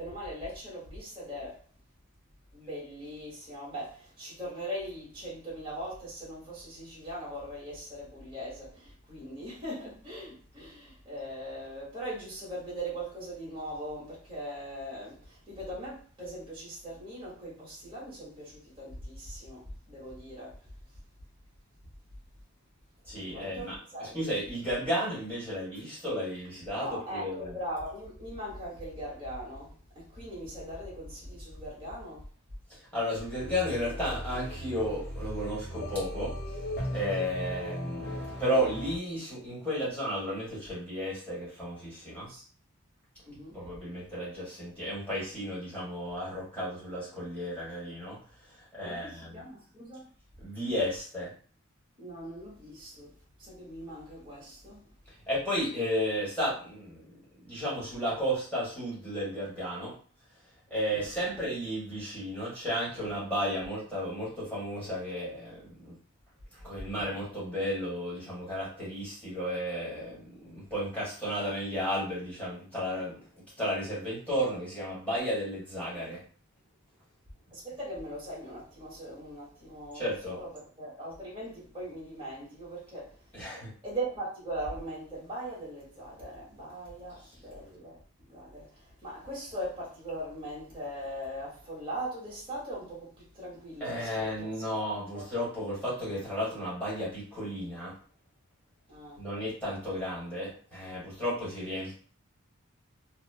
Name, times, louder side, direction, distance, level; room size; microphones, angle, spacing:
voice 1, 0.0-1.6 2.5-20.7 23.3-24.2 26.8-32.3 42.3-42.5 43.3-43.6 48.8-50.0 52.0-54.9 60.9-61.4 77.5-83.3 83.8-94.8 95.1-95.3 98.9-99.2, right 1 dB, 20° right, 1.1 m, -40 dB
voice 2, 23.0-27.5 32.7-36.3 36.9-42.3 43.5-48.2 48.7-49.4 50.4-51.3 55.3-59.9 60.7-65.9 66.6-73.2 73.6-76.2 79.9-80.4 83.3-83.7 93.8-97.9 99.2-101.9, equal, 5° left, 1.4 m, -33 dB
sound 1, 33.3-39.0, equal, 45° left, 0.6 m, -37 dB
2.7 x 2.0 x 2.7 m
head